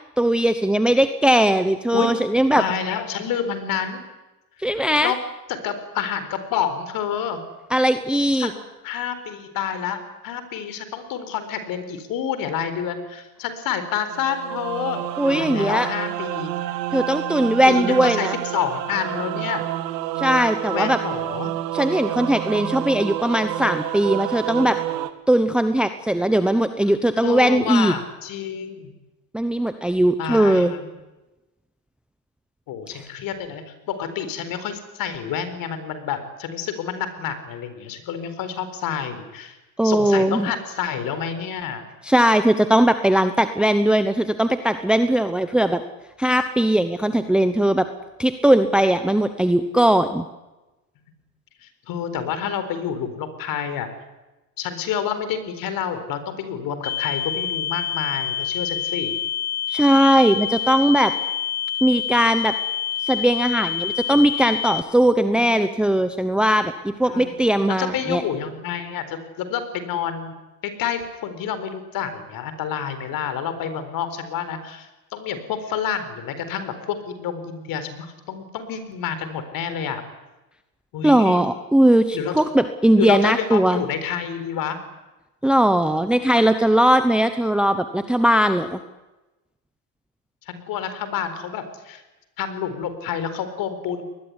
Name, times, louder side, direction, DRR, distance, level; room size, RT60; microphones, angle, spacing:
voice 1, 0.2-2.6 4.6-5.1 7.7-8.5 15.2-15.9 16.9-18.3 20.2-21.0 21.7-24.8 25.3-27.9 29.3-30.7 39.8-40.5 42.0-45.8 46.2-47.9 48.2-50.3 59.7-61.1 61.8-62.5 63.0-68.2 81.0-83.8 85.4-88.8, right 1 dB, ahead, 9 dB, 0.9 m, -19 dB
voice 2, 1.9-2.2 2.6-4.0 5.0-5.2 5.5-7.4 8.4-16.5 17.7-19.6 20.7-21.5 27.2-28.9 30.2-30.9 32.7-39.6 39.8-41.8 47.1-47.3 51.6-53.9 54.6-59.1 65.3-65.7 67.0-67.3 67.7-70.4 70.6-80.0 80.9-81.4 82.1-82.4 82.9-84.8 90.5-92.0 92.4-94.1, left 8 dB, 40° left, 11 dB, 4.4 m, -28 dB
sound 1, 14.1-25.1, right 13 dB, 80° right, 2.1 m, -29 dB
sound 2, 56.8-64.8, left 10 dB, 20° left, 1.1 m, -27 dB
23.5 x 20.5 x 9.8 m, 1.0 s
supercardioid pair, 130°, 49 cm